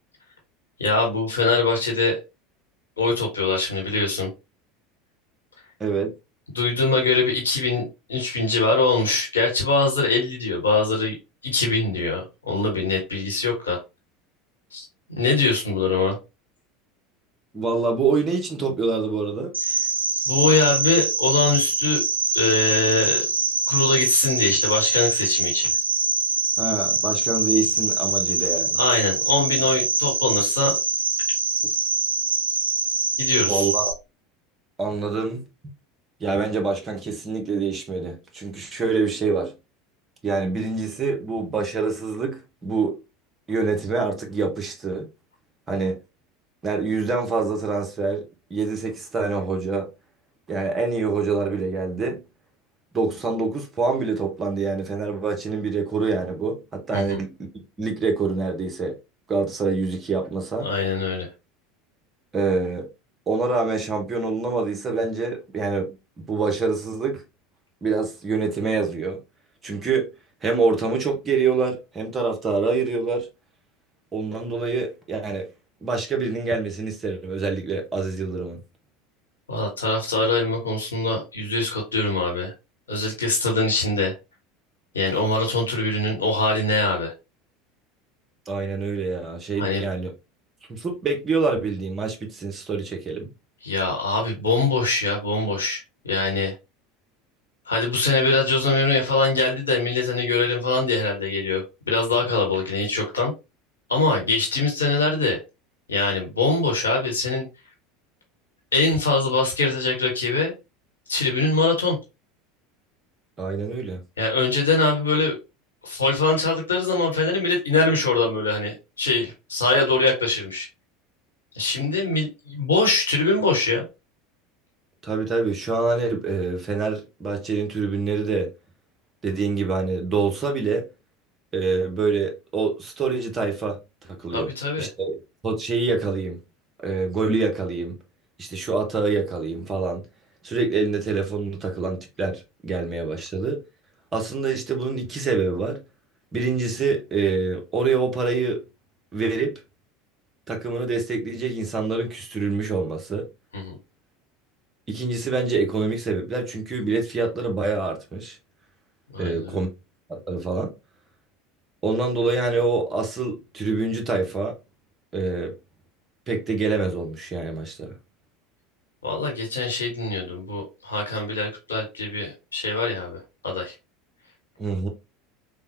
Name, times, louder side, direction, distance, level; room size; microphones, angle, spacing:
voice 1, 0.8-2.2 3.0-4.3 6.5-11.1 11.4-13.8 14.7-14.8 15.2-16.2 19.7-19.8 20.2-22.0 22.3-23.2 23.7-25.7 28.7-30.7 33.2-33.7 56.9-57.2 60.6-61.3 79.5-82.5 82.9-84.1 84.9-87.1 89.6-89.8 93.6-96.5 97.7-103.3 103.9-105.4 105.9-107.4 108.7-110.5 111.1-112.0 114.2-115.4 115.8-120.7 121.5-123.8 134.3-134.9 153.5-153.7 159.1-159.6 169.0-173.7, left 3 dB, 85° left, 1.1 m, -23 dB
voice 2, 5.8-6.1 17.5-19.5 26.6-28.8 33.4-34.0 34.8-35.4 36.2-39.5 40.2-43.0 43.5-45.1 45.7-46.0 46.6-48.2 48.5-49.9 50.5-52.2 52.9-57.3 57.8-59.0 59.3-60.7 62.3-62.9 63.3-67.2 67.8-69.2 69.6-70.1 70.4-73.3 74.1-75.5 75.8-78.6 88.5-90.1 90.7-93.3 113.4-114.0 125.0-128.5 129.2-130.8 131.5-133.8 134.1-134.5 134.8-135.1 135.4-136.4 136.8-138.0 138.4-140.0 140.4-143.6 144.1-145.8 146.3-148.6 149.1-149.6 150.5-153.3 154.9-158.4 159.2-159.7 160.1-160.7 161.8-164.5 165.1-165.5 166.3-167.9 174.6-174.9, right 4 dB, 30° right, 1.0 m, -25 dB
Cricket, 19.5-33.9, right 4 dB, 85° right, 0.4 m, -24 dB
3.4 x 2.3 x 2.9 m
figure-of-eight pair, 75°, 0 cm